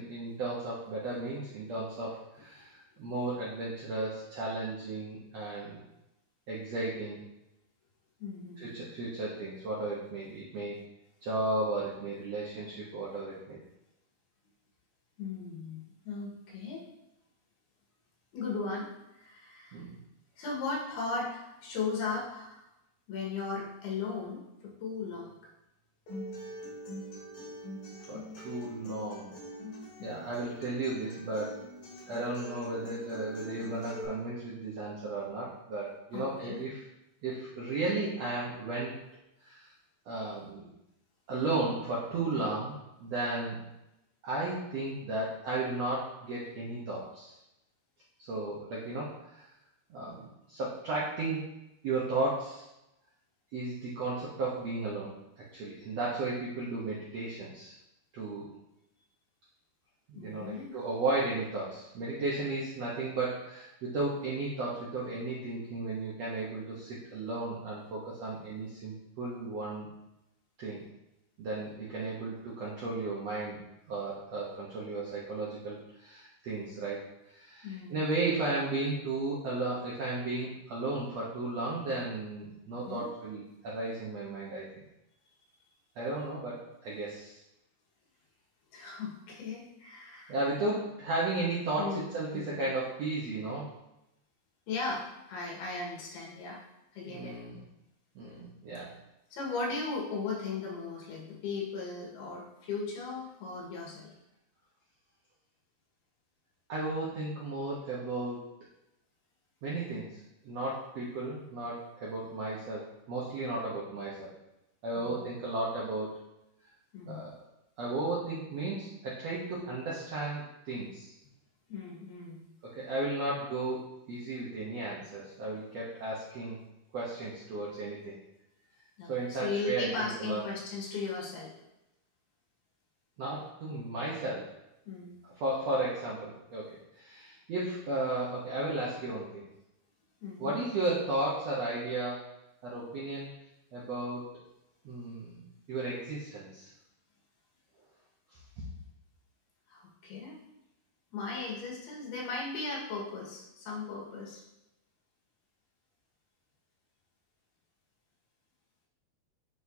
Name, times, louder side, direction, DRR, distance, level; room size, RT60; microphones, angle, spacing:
voice 1, 0.0-5.8 6.5-7.2 8.6-10.8 11.2-13.6 19.7-20.0 28.1-29.4 30.0-31.6 32.1-36.8 37.2-39.0 39.4-39.7 40.0-40.7 41.3-43.7 44.2-47.4 48.2-49.5 49.9-51.4 51.8-52.6 53.5-57.7 58.1-58.5 60.1-69.9 70.6-70.8 71.4-84.8 85.9-87.4 90.3-93.7 97.1-97.6 98.1-98.9 106.7-108.5 109.6-114.3 114.8-116.2 117.1-117.4 117.8-121.1 122.6-126.6 126.9-128.1 129.1-130.4 133.2-134.6 135.4-139.4 140.4-142.3 142.6-143.3 143.7-144.3 144.8-145.4 145.7-146.7, right 2 dB, 75° right, -6 dB, 1.5 m, -34 dB
voice 2, 8.2-8.9 15.2-16.8 18.3-18.9 19.1-19.9 20.4-22.7 23.1-25.4 30.0-30.2 36.1-36.6 60.1-60.7 77.6-78.1 82.9-83.1 88.7-90.4 91.8-92.1 92.3-92.6 94.7-96.6 96.9-97.4 99.3-104.1 115.0-115.1 116.9-117.2 121.7-122.5 129.0-131.5 134.9-135.2 140.2-140.6 149.7-150.4 151.1-154.4, left 4 dB, 80° left, -3 dB, 3.6 m, -37 dB
Acoustic guitar, 26.1-34.1, equal, 60° left, 4.0 m, -44 dB
10.0 x 4.7 x 2.8 m, 0.89 s
omnidirectional pair, 4.6 m